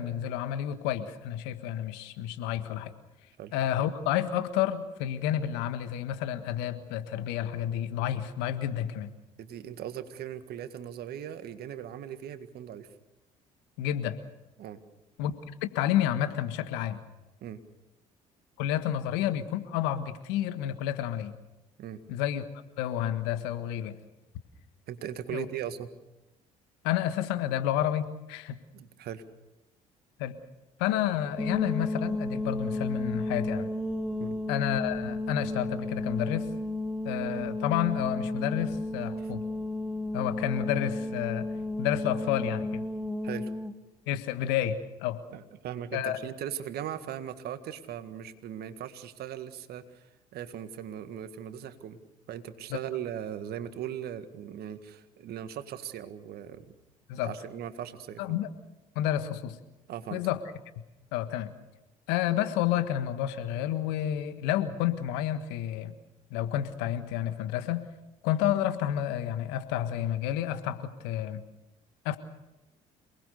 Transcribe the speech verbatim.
بينزلوا عملي وكويس، انا شايفه يعني مش مش ضعيف ولا حاجه. آه هو ضعيف اكتر في الجانب العملي زي مثلا اداب، تربيه، الحاجات دي ضعيف ضعيف جدا كمان. دي انت قصدك بتتكلم الكليات النظريه الجانب العملي فيها بيكون ضعيف جدا، اه والجانب التعليمي عامه بشكل عام. امم الكليات النظريه بيكون اضعف بكتير من الكليات العمليه امم زي طب وهندسه وغيره. انت انت كليه ايه اصلا؟ انا اساسا اداب لغه عربيه. حلو. حلو. فانا يعني مثلا اديك برضو مثال من حياتي انا. مم. انا انا اشتغلت قبل كده كمدرس. آه، طبعا هو مش مدرس آه، حقوق، هو كان مدرس آه، مدرس الاطفال يعني كده، حلو. لسه بدايه او فاهمك انت عشان انت لسه في الجامعه فما اتخرجتش، فمش ما ينفعش تشتغل لسه آه، في في م- في مدرسه حكومه، فانت بتشتغل آه، زي ما تقول آه، يعني لنشاط شخصي او آه، عشان بالظبط. منفعه شخصيه. آه، مدرس خصوصي اه فهمت. بالظبط كده. اه تمام. آه بس والله كان الموضوع شغال، ولو كنت معين في لو كنت اتعينت يعني في مدرسة، كنت أقدر أفتح م- يعني أفتح زي مجالي، أفتح كنت آه، أفتح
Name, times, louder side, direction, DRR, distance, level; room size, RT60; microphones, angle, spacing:
voice 1, 0.0-2.9 3.5-9.1 13.8-14.2 15.2-15.3 15.6-17.0 18.6-21.3 22.1-22.4 22.8-24.0 25.3-25.4 26.8-28.6 30.2-30.4 30.8-33.7 34.5-36.5 37.0-39.4 40.1-41.5 41.8-42.8 44.1-45.2 45.9-46.2 57.1-57.3 58.2-58.5 58.9-59.6 60.1-60.4 61.1-61.5 62.1-65.9 66.3-67.9 68.2-71.4 72.0-72.2, left 11 dB, 75° left, 10 dB, 1.6 m, -30 dB
voice 2, 9.4-12.9 14.6-14.8 17.4-17.6 21.8-22.0 24.9-25.9 28.7-29.2 34.2-34.4 39.2-39.3 43.2-43.5 45.3-52.0 52.3-56.6 57.2-58.4 59.9-60.2, right 10 dB, 60° right, 10 dB, 1.9 m, -39 dB
sound 1, 31.4-43.7, left 1 dB, 5° right, 1.9 m, -33 dB
28.0 x 20.0 x 6.7 m, 0.99 s
hypercardioid pair, 55°, 18 cm